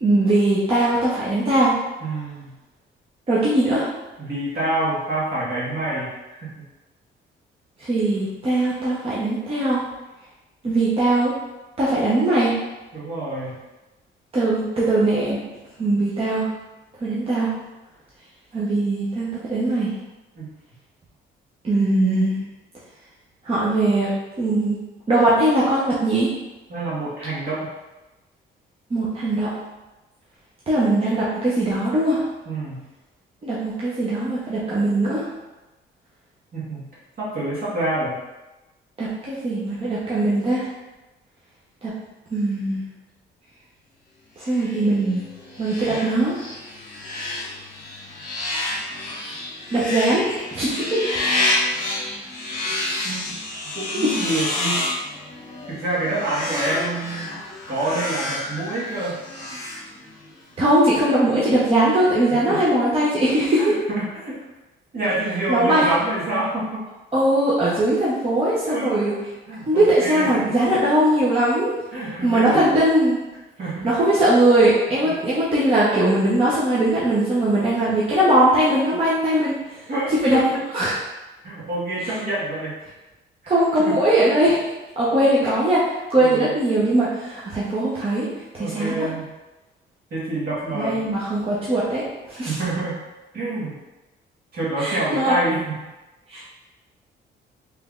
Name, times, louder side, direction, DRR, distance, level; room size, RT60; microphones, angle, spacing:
voice 1, 0.0-1.8 3.3-3.9 7.8-9.8 10.6-11.3 11.8-12.5 14.3-15.4 15.8-16.5 17.0-17.5 18.5-19.9 21.6-22.4 23.4-24.1 24.4-24.8 25.1-26.3 28.9-29.5 30.7-32.2 33.4-35.3 39.0-40.7 41.8-41.9 42.3-42.8 44.4-45.2 45.6-46.3 49.7-51.0 53.9-54.1 60.6-63.7 65.5-65.9 67.1-69.1 69.7-71.7 72.2-73.2 73.8-79.6 80.1-80.9 83.5-84.6 85.0-85.8 86.1-88.3 88.5-89.1 90.7-92.6 94.8-95.4 96.3-96.5, right 1 dB, 30° right, -8 dB, 0.8 m, -20 dB
voice 2, 2.0-2.5 4.2-6.5 12.9-13.6 20.3-20.4 26.7-27.7 32.4-32.8 36.5-36.9 37.2-38.2 45.9-46.0 53.0-53.4 53.7-54.8 55.7-57.4 57.7-59.1 62.5-62.6 63.6-64.4 64.9-66.8 68.6-69.2 69.5-70.5 71.9-72.8 73.6-74.2 75.0-75.1 79.9-80.5 81.4-82.7 83.4-83.5 83.8-84.0 85.1-85.6 86.2-86.4 88.6-89.2 90.1-91.0 92.4-92.9 93.3-93.7 94.5-95.8, right 2 dB, 50° right, -7 dB, 1.4 m, -27 dB
sound 1, 44.4-60.4, left 2 dB, 45° left, 1.1 m, -29 dB
3.4 x 3.2 x 2.4 m, 1.1 s
cardioid pair, 90°, 20 cm